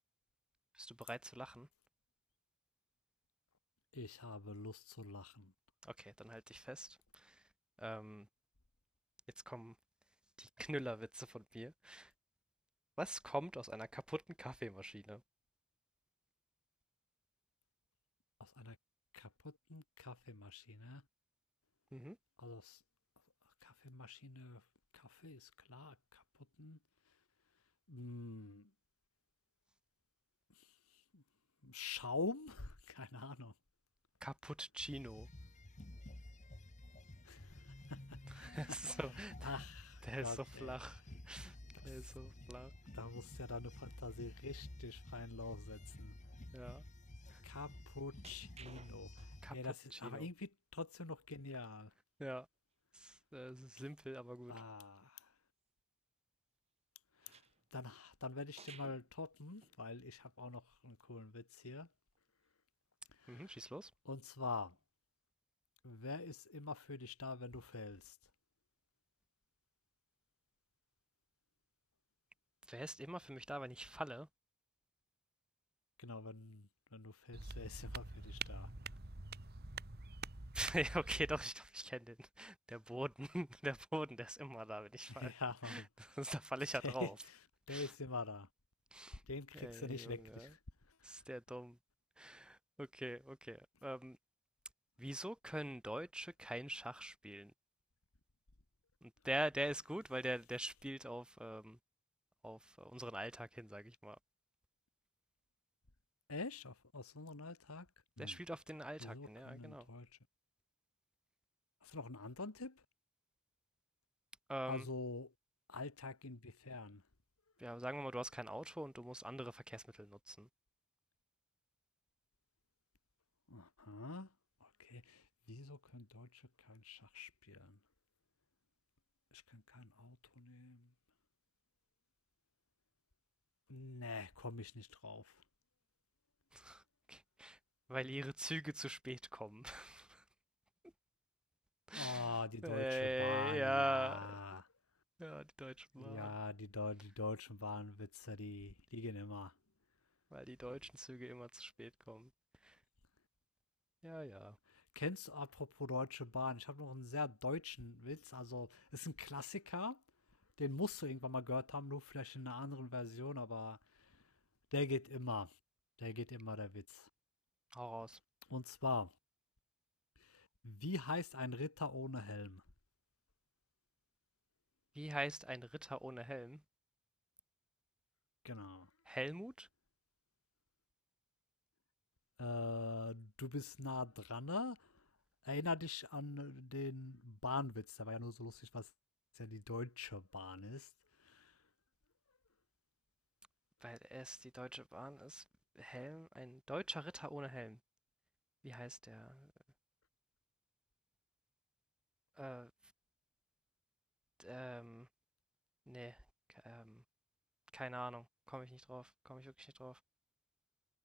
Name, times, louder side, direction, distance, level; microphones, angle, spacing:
voice 1, 0.8-1.7 6.0-7.0 7.8-8.3 9.5-9.7 10.4-12.1 13.0-15.2 21.9-22.2 34.2-35.3 38.3-39.5 40.0-41.0 41.3-41.5 41.8-42.7 46.5-46.8 49.4-49.5 49.9-50.3 52.2-52.5 52.9-54.5 63.3-63.9 72.7-74.3 80.5-85.3 85.6-87.1 87.7-87.9 88.9-89.2 89.5-90.5 91.0-91.8 92.2-94.2 95.0-97.5 99.2-101.8 102.4-104.2 108.2-109.8 114.5-114.9 117.6-120.5 136.5-136.8 137.1-137.6 137.9-140.2 141.9-142.4 142.6-144.2 144.5-144.6 145.2-146.3 150.3-152.3 152.7-152.8 154.0-154.5 167.7-168.2 175.0-176.6 179.1-179.7 193.8-195.4 195.8-197.8 198.6-199.5 202.4-202.7 204.4-205.1 205.9-206.2 206.6-207.0 207.7-210.0, right 1 dB, 5° right, 0.9 m, -44 dB
voice 2, 3.9-5.5 18.4-18.8 19.1-21.0 22.4-22.8 23.6-24.6 24.9-26.2 26.6-26.8 27.9-28.7 31.1-31.2 31.6-33.5 37.3-37.5 37.9-38.0 38.3-38.8 39.4-40.8 41.8-41.9 42.9-46.1 47.4-49.1 49.5-51.9 54.5-55.1 57.7-61.9 63.2-63.5 64.1-64.7 65.8-68.1 76.0-78.7 85.1-85.9 86.8-87.1 87.7-88.5 89.3-90.6 106.3-107.9 108.2-108.4 109.0-110.1 111.8-112.7 114.7-115.3 115.7-117.0 123.5-124.3 124.6-125.2 125.5-126.3 126.7-127.8 129.3-130.8 133.7-135.2 141.9-144.6 146.0-149.5 155.0-160.0 160.6-163.8 164.7-165.5 166.0-167.1 168.5-169.1 170.6-172.6 178.4-178.9 182.4-184.8 185.4-188.9 189.4-190.9 191.3-191.4, left 3 dB, 85° left, 1.9 m, -44 dB
sound 1, 34.8-49.5, left 1 dB, 35° left, 1.6 m, -53 dB
sound 2, 48.2-49.6 50.0-50.1 52.3-52.4 52.7-52.8 53.2-53.3 57.2-58.1 58.6-59.1 59.6-59.8 60.3-60.4 61.6-61.7 62.1-62.4 64.6-64.8, right 5 dB, 30° right, 3.1 m, -59 dB
sound 3, 77.3-81.4, right 4 dB, 50° right, 2.1 m, -47 dB
head